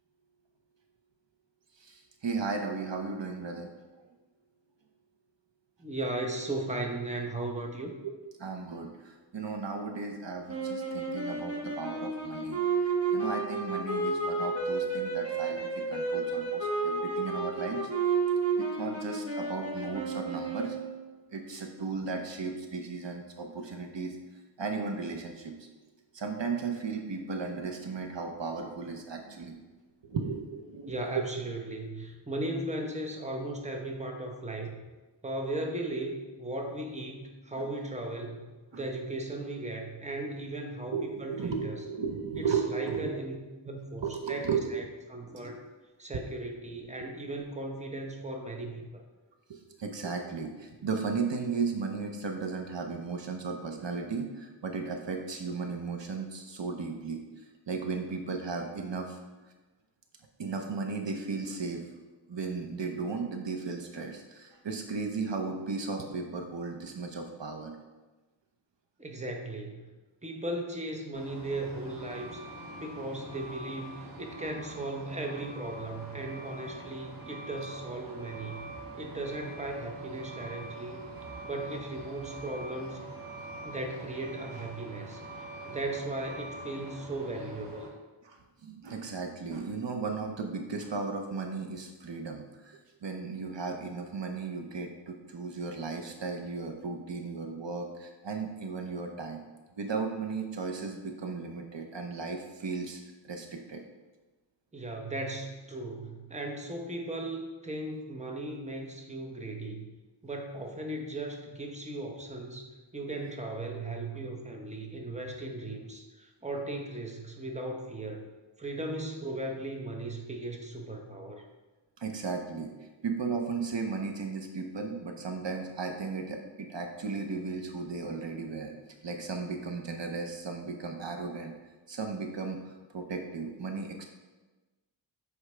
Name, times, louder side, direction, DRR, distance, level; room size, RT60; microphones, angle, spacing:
voice 1, 1.8-3.7 8.4-17.9 18.6-20.8 21.3-24.2 24.6-25.7 26.1-29.6 30.0-31.0 37.6-37.7 38.7-38.8 40.9-43.2 44.0-44.7 49.5-59.2 60.4-61.8 62.3-67.7 88.2-99.4 99.8-103.8 109.4-109.5 113.0-113.2 122.0-122.7 123.0-128.7 129.0-131.5 131.9-134.1, right 4 dB, 70° right, 4 dB, 0.8 m, -35 dB
voice 2, 5.8-7.9 30.9-34.7 35.2-38.5 38.7-41.7 42.4-43.4 43.6-44.4 44.7-44.8 45.1-45.6 46.0-49.0 69.0-69.9 70.2-72.4 72.8-78.7 78.9-81.0 81.4-83.1 83.6-87.9 104.7-109.9 110.2-118.2 118.6-121.4, right 2 dB, 15° right, 2 dB, 0.9 m, -37 dB
sound 1, 10.5-21.0, right 4 dB, 30° right, 1.7 m, -31 dB
Truck, 71.1-87.9, right 2 dB, 45° right, 1.8 m, -44 dB
8.0 x 4.7 x 3.3 m, 1.2 s
wide cardioid pair, 60°, 45 cm